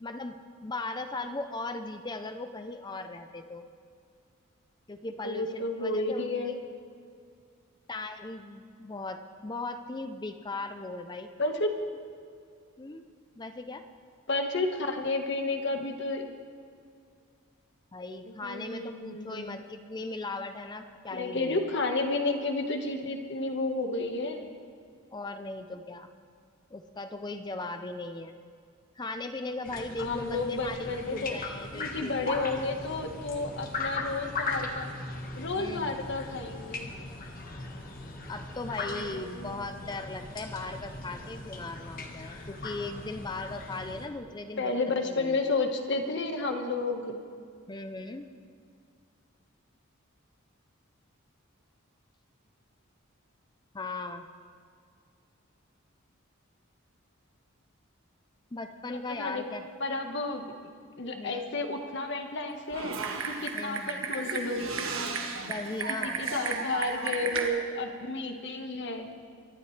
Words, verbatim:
मतलब बारह साल वो और जीते अगर वो कहीं और रहते तो, क्योंकि पोल्यूशन तो की वजह से नहीं है। उनकी टाइम बहुत बहुत ही बेकार वो है भाई। पर फिर हम्म वैसे क्या पर फिर खाने पीने का भी तो। भाई खाने में तो पूछो ही मत, कितनी मिलावट है ना, क्या मैं ही कह रही हूँ बोलूं। खाने पीने की भी तो चीजें इतनी वो हो गई है। और नहीं तो क्या, उसका तो कोई जवाब ही नहीं है। खाने पीने का भाई देखो, हम लोग गंदे पानी बचपन से से उठ रहे हैं तो क्योंकि इतनी बड़े बीमारियां होंगे तो फैलेंगी। तो अपना रोज बाहर का रोज बाहर का खाएंगे। अब तो भाई बहुत डर लगता है बाहर का खा के बीमार ना हो जाए, क्योंकि एक दिन बाहर का खा लिया ना दूसरे दिन पहले बदल बचपन जाएंगे। में सोचते थे हम लोग हम्म हम्म हाँ, बचपन का पता यार नहीं, क्या। पर अब हम्म ऐसे उठना बैठना ऐसे है कि कितना हम्म कंट्रोल करोगे। कितना वही ना। किसी के साथ बाहर गए हो, अब मीटिंग है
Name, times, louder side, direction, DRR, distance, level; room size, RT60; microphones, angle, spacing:
voice 1, 0.0-3.7 4.9-6.6 7.9-11.3 12.8-13.0 13.4-13.8 17.9-21.7 25.1-26.1 26.7-28.4 29.0-32.4 35.6-36.1 38.3-45.4 47.7-48.3 53.7-54.3 58.5-59.7 61.1-61.5 63.5-64.1 65.4-66.2, left 2 dB, 20° left, 8 dB, 0.6 m, -38 dB
voice 2, 5.2-6.5 11.4-11.7 14.3-16.2 18.4-19.6 21.1-24.5 30.0-31.4 31.7-34.9 35.4-36.8 38.9-39.5 44.6-47.2 59.1-59.4 59.8-60.7 61.0-63.0 63.3-64.7 66.2-69.1, left 2 dB, 60° left, 4 dB, 1.5 m, -31 dB
sound 1, 29.6-44.1, left 2 dB, 45° left, 1.5 m, -39 dB
Typing, 62.7-67.5, right 4 dB, 80° right, 1.6 m, -34 dB
24.0 x 12.5 x 3.3 m, 2.2 s
head